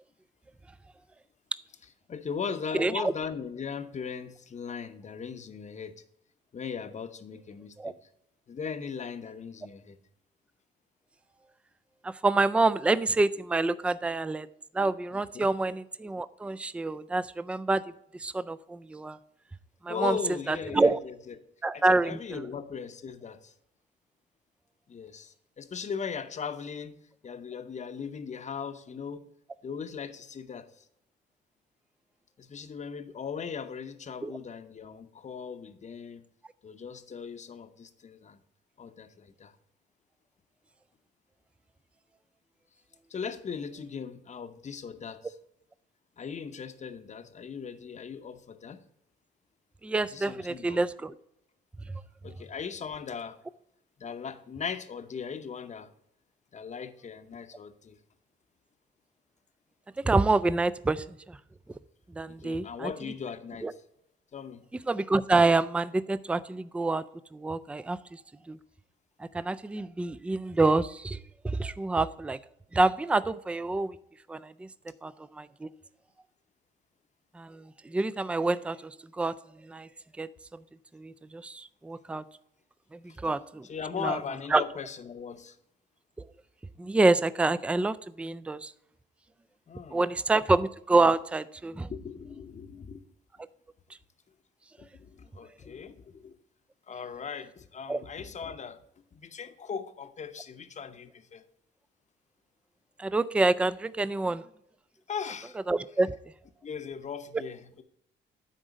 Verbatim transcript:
Okay, what's that Okay. what's that Nigerian parents line that rings in your head when you're about to make a mistake? Is there any line that rings in your head? And for my mom, let me say it in my local dialect. That would be rántí Okay. ọmọ ẹni tí wọ́n tó ń ṣe o. That's remember the, the son of whom you are. My mom Oh says that yeah, a lot. yes, yes, yes. That, I that think rings every a lot. Yoruba parent says that. Yes, especially when you're traveling, you're, you're, you're leaving the house. You know, they always like to say that. Especially when maybe or when you have already traveled and you're on call with them, they'll just tell you some of these things and all that like that. So let's play a little game of this or that. Are you interested in that? Are you ready? Are you up for that? Is Yes, this something definitely. that Let's go. okay? Are you someone that that like night or day? Are you the one that that like uh, night or day? I think I'm more of a night person, sha, than Okay, day. and I what do you actually do at night? Tell me. If not because I am mandated to actually go out, go to work, I have things to do. I can actually be indoors throughout for like I've been at home for a whole week before and I didn't step out of my gate. And the only time I went out was to go out in the night to get something to eat or just walk out, maybe go out to So you're chill more of out. an indoor person or what? Yes, I can. I, I love to be indoors. Hmm. When it's time for me to go outside too, I could. Okay. All right. Um, are you someone that between Coke or Pepsi, which one do you prefer? I don't care. I can drink anyone as long as I'm thirsty. There's a rough gear.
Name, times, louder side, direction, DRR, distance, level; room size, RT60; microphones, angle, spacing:
voice 1, 2.1-5.9 6.5-7.9 8.5-10.0 15.1-15.5 19.9-21.3 21.7-23.5 24.9-27.0 27.2-29.2 29.6-30.9 32.4-36.2 36.6-38.4 38.8-39.6 43.1-45.4 46.2-48.8 50.1-50.8 52.2-53.4 54.0-55.9 56.5-58.0 62.3-63.8 64.3-64.7 83.6-85.6 89.7-90.0 91.9-93.0 94.8-96.4 96.9-98.8 99.1-101.4 105.1-105.6 106.6-107.8, left 6 dB, 35° left, 10 dB, 0.7 m, -38 dB
voice 2, 2.7-3.1 7.8-7.9 12.0-14.5 14.7-17.8 18.1-19.2 19.8-20.2 20.5-21.0 21.6-22.4 34.2-34.3 49.8-51.1 60.0-61.4 62.2-62.9 63.6-63.7 64.9-67.0 67.3-68.0 68.5-68.6 69.2-71.2 71.4-72.4 72.7-74.0 74.3-74.7 75.0-75.7 77.4-79.4 79.6-79.9 80.2-80.6 80.9-82.2 82.9-83.7 84.0-84.2 84.5-84.6 86.8-88.7 89.9-91.9 97.9-98.0 103.0-104.4 105.7-106.2, right 3 dB, 5° right, 16 dB, 0.3 m, -27 dB
10.0 x 3.9 x 5.2 m, 0.78 s
cardioid pair, 90°, 20 cm